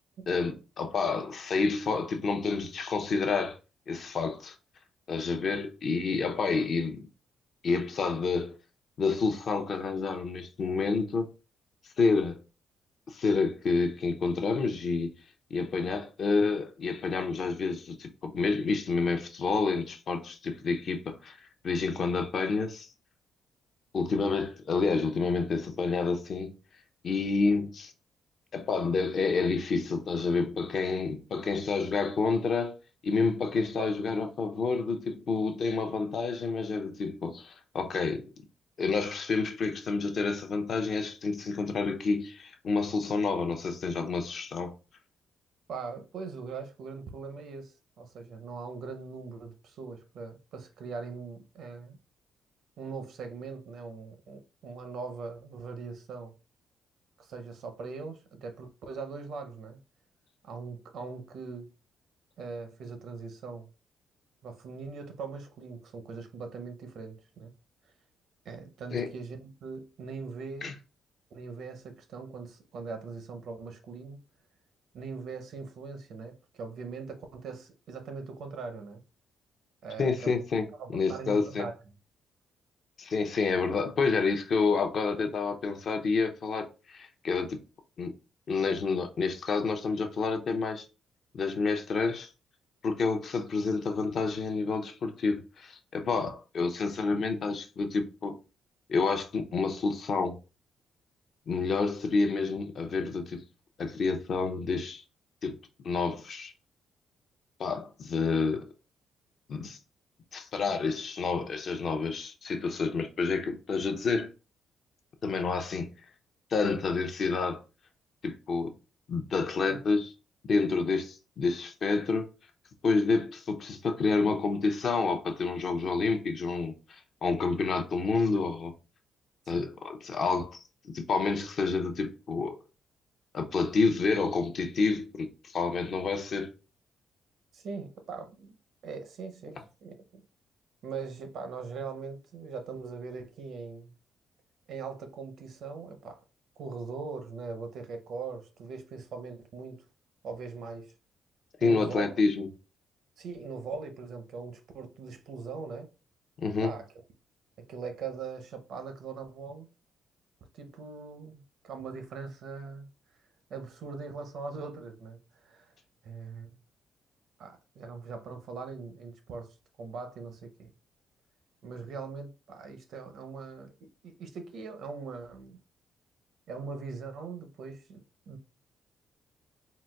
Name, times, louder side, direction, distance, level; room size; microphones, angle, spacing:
voice 1, 0.3-3.6 3.9-4.5 5.1-7.1 7.6-8.5 9.0-11.3 12.0-12.4 13.1-15.1 15.5-22.9 23.9-26.5 27.0-27.9 28.5-32.8 33.0-38.3 38.8-44.7 68.9-69.1 70.6-70.7 80.0-80.6 80.9-81.7 83.0-87.6 88.0-88.1 88.5-90.8 91.3-92.3 92.8-98.3 98.9-100.4 101.5-103.4 103.8-105.0 105.4-105.6 105.8-106.5 107.6-108.7 109.5-109.8 110.3-114.3 115.2-115.9 116.5-117.6 118.2-118.7 119.1-120.1 120.5-122.3 122.8-128.7 129.5-130.6 130.9-132.6 133.3-136.5 151.6-152.5 156.4-156.7, left 4 dB, 55° left, 0.5 m, -29 dB
voice 2, 45.7-52.0 52.8-56.3 57.2-59.8 60.4-61.7 62.4-63.7 64.4-67.5 68.4-70.8 71.3-74.2 74.9-79.0 79.8-80.3 80.8-81.7 119.7-119.8 129.4-129.7 137.5-138.6 138.8-140.2 140.8-143.9 144.7-146.2 146.6-149.8 150.2-150.9 151.6-152.1 153.2-155.9 156.6-156.9 157.6-159.7 160.5-162.9 163.5-165.7 166.0-166.6 167.4-170.7 171.6-175.6 176.5-178.4, right 4 dB, 70° right, 0.6 m, -41 dB
3.9 x 2.2 x 2.3 m
cardioid pair, 90°, 0 cm